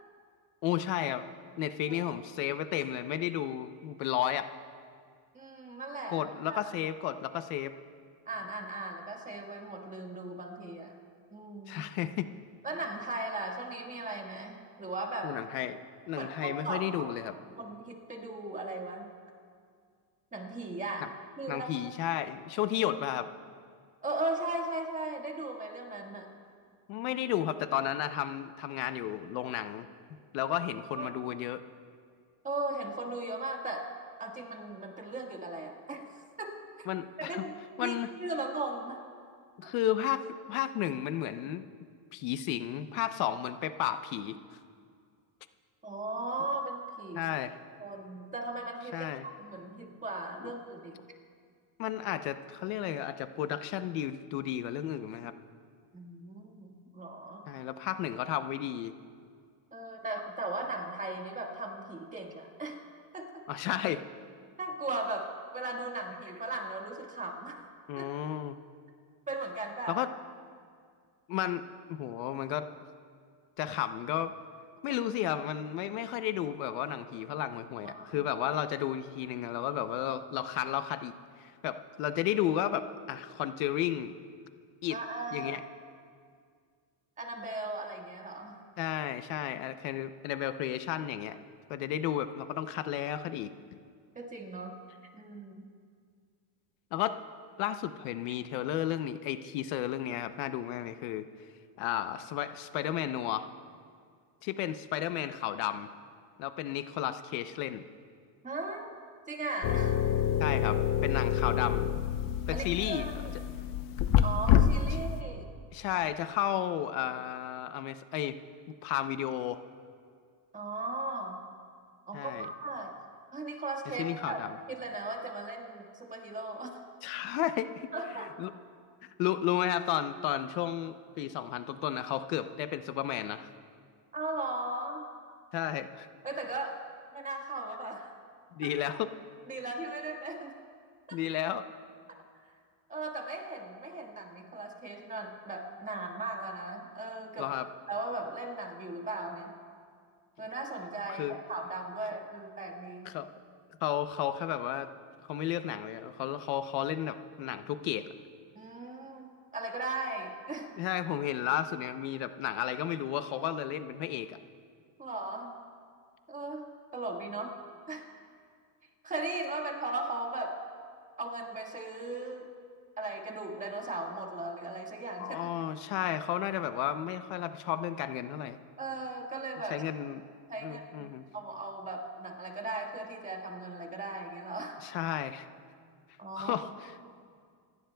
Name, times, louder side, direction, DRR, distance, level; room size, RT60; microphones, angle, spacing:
voice 1, 0.6-1.3 1.6-4.5 6.1-7.7 11.7-12.3 15.2-15.8 16.1-17.3 21.5-23.3 26.9-29.9 30.3-31.6 36.9-37.4 37.8-38.1 39.6-41.6 42.1-44.4 47.1-47.6 48.9-49.3 51.8-55.3 57.5-58.9 63.5-64.0 67.9-68.6 69.9-70.1 71.3-71.6 71.9-72.7 73.6-74.3 74.8-81.1 81.4-84.1 84.8-85.0 85.3-85.6 88.8-91.4 91.7-93.5 96.9-97.2 97.6-101.3 101.8-103.5 104.4-105.9 106.4-107.8 110.4-111.9 112.5-113.1 115.0-115.1 115.7-118.4 118.8-119.6 122.1-122.5 124.0-124.6 127.0-127.9 128.4-128.5 129.2-133.5 135.5-136.1 138.5-139.1 141.1-141.6 147.4-147.7 151.2-151.4 153.0-153.3 153.8-154.9 155.3-158.1 160.8-164.4 175.2-178.6 179.7-180.2 180.6-181.2 184.8-185.5 186.4-186.9, left 12 dB, 80° left, 10 dB, 0.9 m, -33 dB
voice 2, 5.3-6.2 6.5-6.6 8.3-10.9 11.3-11.8 12.6-15.3 16.1-17.1 17.6-19.1 20.3-21.1 21.4-21.7 24.0-26.3 31.0-31.1 32.4-33.9 34.2-36.1 36.4-36.9 37.2-39.0 45.8-47.3 47.8-49.1 49.4-51.0 55.9-57.4 59.7-62.8 63.1-63.4 64.6-67.6 68.0-68.1 69.3-70.0 74.9-75.0 77.8-78.2 84.9-85.6 87.2-88.6 94.1-94.7 95.1-95.7 108.4-108.9 109.3-109.9 112.5-113.3 114.2-115.5 120.5-121.5 122.1-122.9 123.3-124.4 124.7-126.8 127.9-128.3 134.1-135.0 136.2-136.8 137.1-138.2 138.6-138.7 139.5-140.5 141.1-141.2 142.9-147.5 147.9-149.5 150.4-153.1 158.5-160.7 165.0-165.5 166.3-167.6 167.9-168.1 169.0-170.6 171.2-172.5 173.0-175.4 178.8-179.8 180.5-184.8 186.2-186.6, right 2 dB, 15° right, 1 dB, 1.7 m, -37 dB
sound 1, 109.6-115.2, left 9 dB, 45° left, 0.7 m, -27 dB
28.0 x 18.0 x 2.3 m, 2.1 s
cardioid pair, 150°, 50 cm